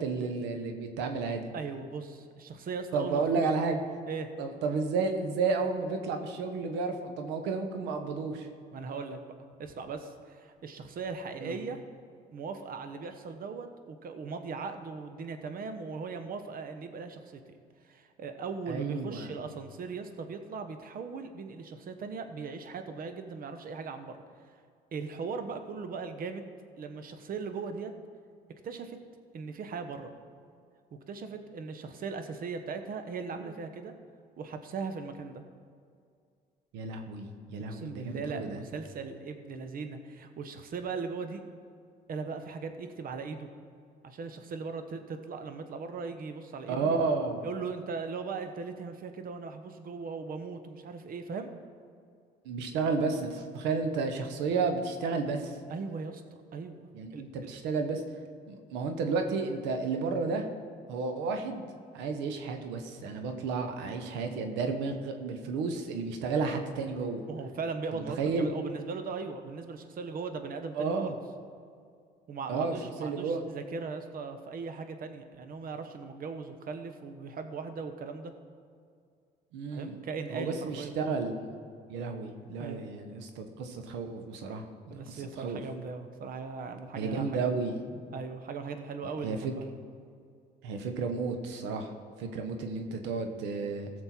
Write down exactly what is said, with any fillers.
اللي, اللي اللي بيتعمل عادي. ايوه بص الشخصيه يا اسطى طب اول ما اقول لك على بتخش. حاجه. طب ايه؟ طب ازاي ازاي اول ما بيطلع من الشغل بيعرف؟ طب ما هو كده ممكن ما قبضوش. ما انا هقول لك بقى اسمع بس. الشخصيه امم. الحقيقيه موافقه على اللي بيحصل دوت وك... وماضيه عقد والدنيا تمام وهي موافقه ان يبقى لها شخصيتين. اول ما بيخش ايوه. الاسانسير يا اسطى بيطلع بيتحول بينقل لشخصيه تانية بيعيش حياه طبيعيه جدا ما يعرفش اي حاجه عن بره. الحوار بقى كله بقى الجامد لما الشخصيه اللي جوه ديت اكتشفت ان في حياه بره، واكتشفت ان الشخصيه الاساسيه بتاعتها هي اللي عامله فيها كده وحبسها في المكان ده. يا لهوي يا لهوي اقسم ده بالله، جامد قوي لا ده. مسلسل ابن لذينه. والشخصيه بقى اللي جوه دي انا بقى في حاجات يكتب على ايده عشان الشخصيه اللي بره ت- تطلع، لما يطلع بره يجي يبص على ايده دي اه. يقول له انت اللي هو بقى انت ليه تعمل فيها كده وانا محبوس جوه وبموت ومش عارف ايه، فاهم؟ بيشتغل بس. تخيل انت شخصيه بتشتغل بس. ايوه يا اسطى ايوه. يعني ال... انت ال... بتشتغل بس. ما هو انت دلوقتي انت اللي بره ده هو واحد عايز يعيش حياته، بس انا بطلع اعيش حياتي اتدربغ بالفلوس اللي بيشتغلها حد تاني جوه. هو فعلا انت بيقبض مرتب جامد، هو متخيل؟ بالنسبه له ده ايوه، بالنسبه للشخصيه اللي جوه ده بني ادم تاني خالص. اه. وما ما اه عندوش ما الشخصيه اللي عندوش جوه. ذاكره يا اسطى في اي حاجه تانية، يعني هو ما يعرفش انه متجوز ومخلف وبيحب واحده والكلام ده، فاهم؟ امم. كائن هو آلي بس حرفيا. بيشتغل. يا لهوي لا ايوه. يا اسطى قصه تخوف بصراحه، بس هي قصه بصراحه تخوف. جامده قوي بصراحه، يعني حاجه هي من جامده الحاجات. قوي. ايوه حاجه من الحاجات الحلوه قوي اللي هي في فك الموضوع. هي فكره موت الصراحه، فكره موت ان انت تقعد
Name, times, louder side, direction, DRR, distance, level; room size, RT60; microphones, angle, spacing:
voice 1, 0.0-1.5 2.9-3.8 4.4-8.5 11.4-11.5 18.7-19.3 33.3-33.5 36.7-38.6 46.7-47.5 52.4-55.5 56.9-58.0 58.5-60.4 60.9-61.6 61.9-67.2 67.9-68.5 70.7-71.1 72.5-73.4 79.5-80.0 80.3-81.6 81.9-85.6 86.9-88.1 89.0-89.5 90.6-93.9, right 4 dB, 90° right, 5 dB, 1.2 m, -32 dB
voice 2, 1.5-3.2 4.1-4.3 8.7-9.3 9.6-11.8 12.3-17.4 17.8-24.2 24.9-26.5 26.8-27.9 28.6-29.0 29.3-30.1 31.1-33.9 34.4-35.4 37.7-41.4 42.1-43.5 44.0-46.9 47.4-51.5 55.7-56.2 56.5-56.9 57.1-57.2 67.3-71.1 72.3-78.3 79.7-80.9 82.6-82.8 84.9-87.5 88.1-89.7, right 4 dB, 55° right, 8 dB, 1.2 m, -39 dB
15.5 x 6.7 x 4.5 m, 2.2 s
cardioid pair, 85°, 18 cm